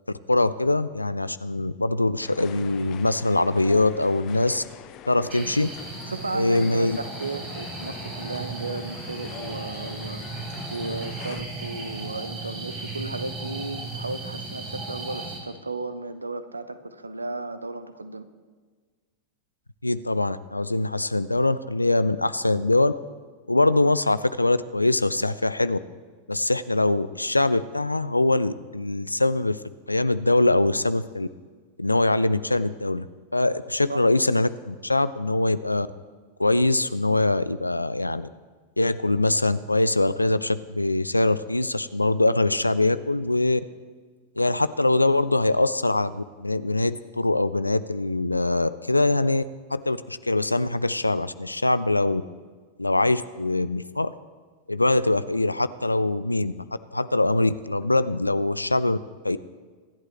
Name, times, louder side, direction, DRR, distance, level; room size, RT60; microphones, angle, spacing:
voice 1, 0.3-4.6 5.1-5.7 6.3-7.0 19.8-22.9 23.5-25.8 26.3-29.6 29.9-31.3 31.8-33.1 33.3-35.9 36.4-38.3 38.8-43.6 44.4-49.4 49.7-52.2 52.8-54.1 54.7-56.6 56.9-59.0 59.2-59.4, left 2 dB, 85° left, 15 dB, 0.5 m, -23 dB
sound 1, 2.2-11.4, left 12 dB, 40° left, 0.7 m, -44 dB
sound 2, 5.3-15.4, right 3 dB, 30° right, 4.4 m, -36 dB
voice 2, 6.1-10.4 10.7-18.3 33.9-34.1, right 2 dB, 80° right, 13 dB, 0.9 m, -34 dB
25.0 x 11.0 x 3.4 m, 1.5 s
figure-of-eight pair, 90°, 0 cm